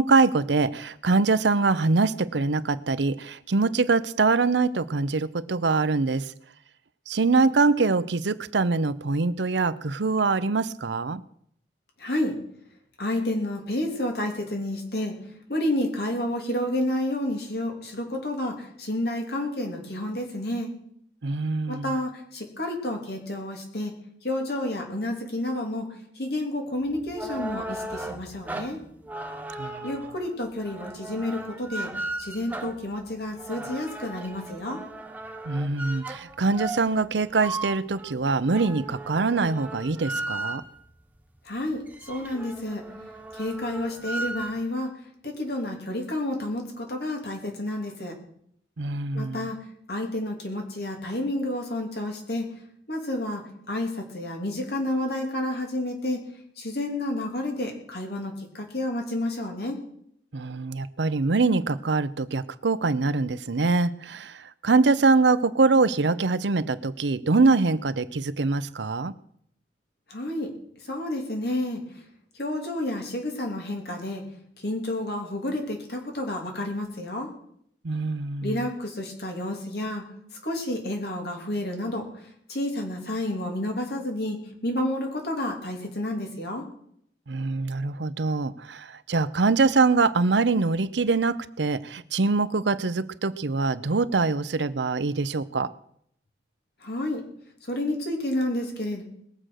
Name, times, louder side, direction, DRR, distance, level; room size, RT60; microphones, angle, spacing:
voice 1, 0.0-6.3 7.1-11.2 21.2-21.9 29.5-29.9 35.5-40.6 48.8-49.5 60.3-69.1 77.8-78.6 87.3-95.7, right 3 dB, 85° right, 15 dB, 0.7 m, -24 dB
voice 2, 12.0-12.4 13.0-15.1 15.5-20.7 21.7-23.9 24.2-28.8 29.8-31.9 32.2-34.8 41.4-42.8 43.3-44.9 45.2-48.1 49.1-49.6 49.9-52.5 52.9-53.4 53.7-56.2 56.6-59.8 70.1-70.5 70.9-71.8 72.4-74.2 74.6-77.3 78.4-80.0 80.4-82.1 82.5-84.4 84.6-86.6 96.8-97.2 97.7-99.0, left 1 dB, 60° left, 2 dB, 3.3 m, -30 dB
sound 1, 26.8-40.9 41.4-41.5 41.7-44.6, right 2 dB, 10° right, 1.2 m, -36 dB
20.5 x 7.6 x 6.5 m, 0.69 s
head